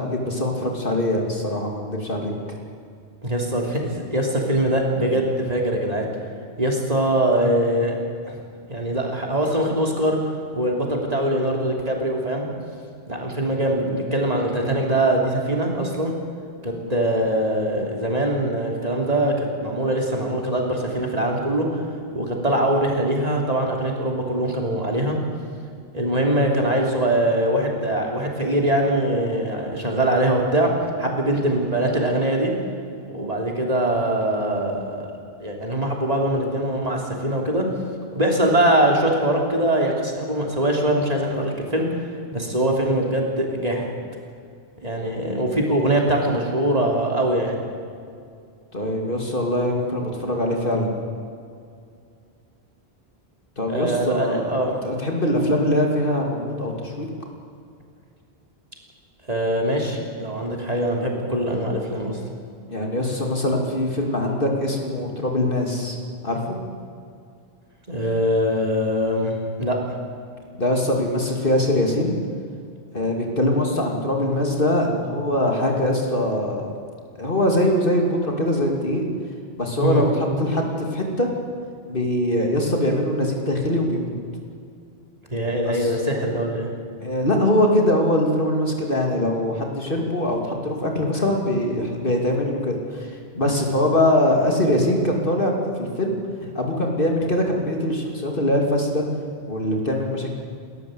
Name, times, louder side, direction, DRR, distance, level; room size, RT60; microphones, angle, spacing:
voice 1, 0.0-2.3 48.7-50.9 53.6-57.1 62.7-66.0 66.2-66.6 70.6-72.2 72.9-76.7 77.2-79.1 79.6-81.3 81.9-84.1 85.6-85.9 87.0-96.2 96.5-99.0 99.4-100.3, left 1 dB, 55° left, 1 dB, 2.9 m, -22 dB
voice 2, 3.2-6.1 6.6-8.0 8.3-8.4 8.7-10.2 10.5-12.5 13.1-16.1 16.6-21.7 22.1-25.2 25.9-30.7 31.0-32.5 33.1-35.1 35.4-37.7 38.1-42.0 42.3-43.9 44.8-47.7 53.7-54.7 59.3-62.2 67.9-69.8 79.7-80.0 85.3-86.7, right 1 dB, 35° right, 0 dB, 3.4 m, -22 dB
29.0 x 13.5 x 8.0 m, 2.3 s
omnidirectional pair, 1.1 m